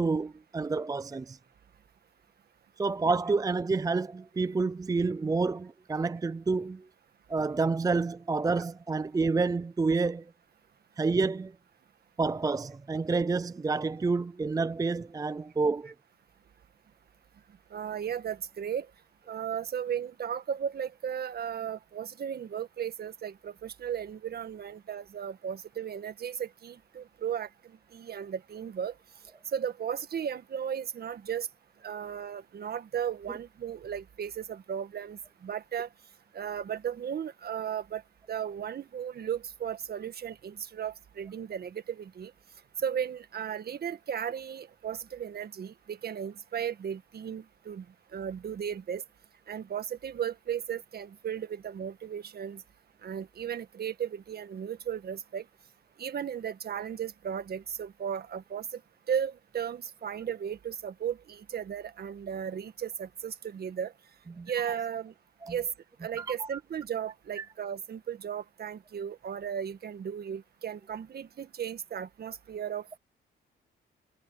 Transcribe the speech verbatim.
to another persons. So positive energy helps people feel more connected to uh, themselves, others, and even to a higher purpose. Encourages gratitude, inner peace, and hope. Uh, yeah, that's great. Uh, so when talk about like uh, uh, positive in workplaces, like professional environment as a positive energy is a key to proactivity and the teamwork. So the positive employee is not just uh, not the one who like faces a problems, but uh, uh, but the who uh, but the one who looks for solution instead of spreading the negativity. So when a leader carry positive energy, they can inspire their team to uh, do their best. And positive workplaces can filled with the motivations and even creativity and mutual respect, even in the challenges projects. So for a positive terms, find a way to support each other and uh, reach a success together. Yeah. Yes, like a simple job, like a simple job, thank you, or uh, you can do it, can completely change the atmosphere of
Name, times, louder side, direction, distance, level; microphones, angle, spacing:
voice 1, 0.0-1.4 2.8-6.8 7.3-10.3 11.0-11.5 12.2-15.9 64.4-64.5 65.4-65.5 66.2-66.5 67.4-67.5, right 4 dB, 20° right, 0.5 m, -29 dB
voice 2, 17.7-18.9 19.3-28.9 29.4-31.5 31.8-35.9 36.3-38.0 38.3-42.3 42.8-47.8 48.1-49.0 49.5-52.6 53.0-55.5 56.0-58.8 59.1-63.9 64.5-65.1 65.5-65.7 66.0-73.0, right 8 dB, 50° right, 1.6 m, -35 dB
cardioid pair, 90°, 20 cm